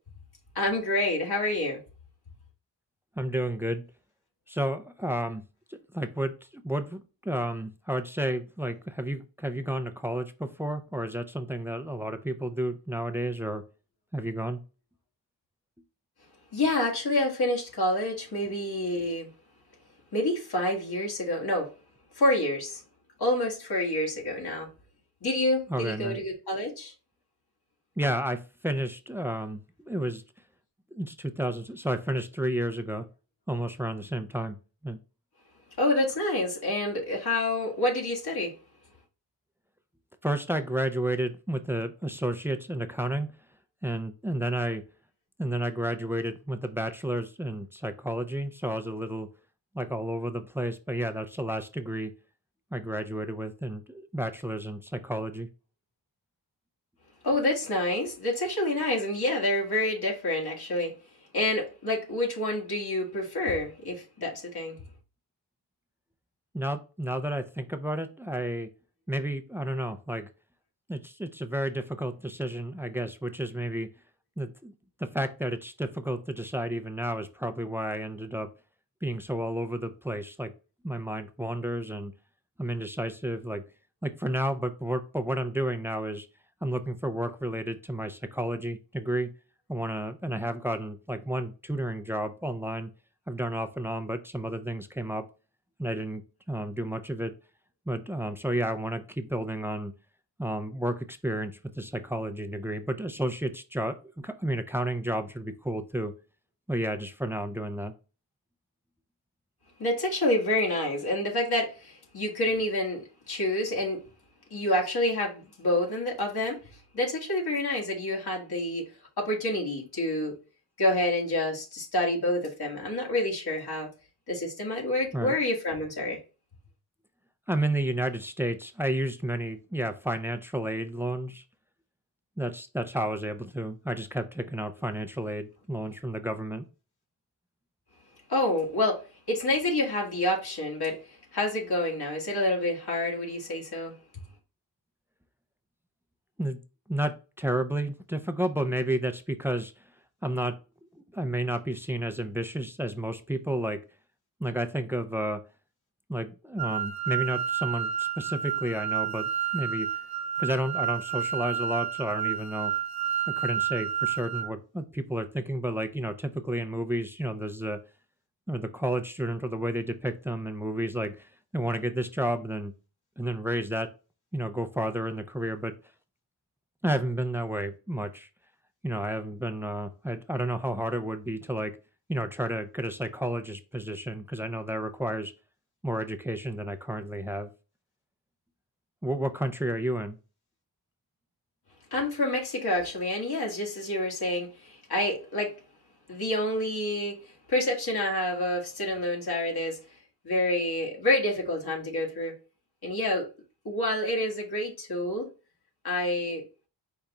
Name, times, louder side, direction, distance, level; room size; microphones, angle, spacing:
voice 1, 0.6-1.8 16.5-19.3 20.1-21.7 22.2-22.8 23.2-24.7 25.2-26.9 35.8-38.5 57.2-60.9 61.3-64.8 109.8-114.0 114.5-116.6 116.9-118.9 119.2-120.4 120.8-123.9 124.3-126.2 138.3-139.0 139.3-141.0 141.3-143.9 191.9-195.5 196.1-197.2 197.5-199.8 200.2-202.3 202.8-203.3 203.7-205.3 205.8-206.4, left 1 dB, 55° left, 1.8 m, -28 dB
voice 2, 3.2-3.8 4.5-5.4 5.7-13.6 14.1-14.6 25.7-26.2 28.0-30.2 30.9-33.0 33.5-34.6 34.8-35.0 40.2-43.3 43.8-44.8 45.4-49.3 49.7-52.1 52.7-55.5 66.5-68.7 69.1-70.3 70.9-73.9 74.4-74.7 75.0-78.5 79.0-80.5 80.8-82.1 82.6-83.6 84.0-86.3 86.6-89.3 89.7-92.9 93.3-95.2 95.8-96.2 96.5-97.3 97.9-99.9 100.4-106.1 106.7-107.9 125.1-125.3 127.5-131.4 132.4-136.7 146.4-146.6 146.9-149.8 150.2-150.6 151.0-153.8 154.4-155.4 156.1-159.9 160.4-162.7 163.3-167.8 168.5-172.7 173.2-173.9 174.3-175.8 176.8-178.3 178.8-181.7 182.1-185.3 185.8-187.5 189.0-190.2, right 1 dB, 5° right, 0.4 m, -31 dB
sound 1, 156.6-164.4, right 9 dB, 60° right, 1.1 m, -30 dB
5.0 x 2.3 x 4.1 m
wide cardioid pair, 85°, 44 cm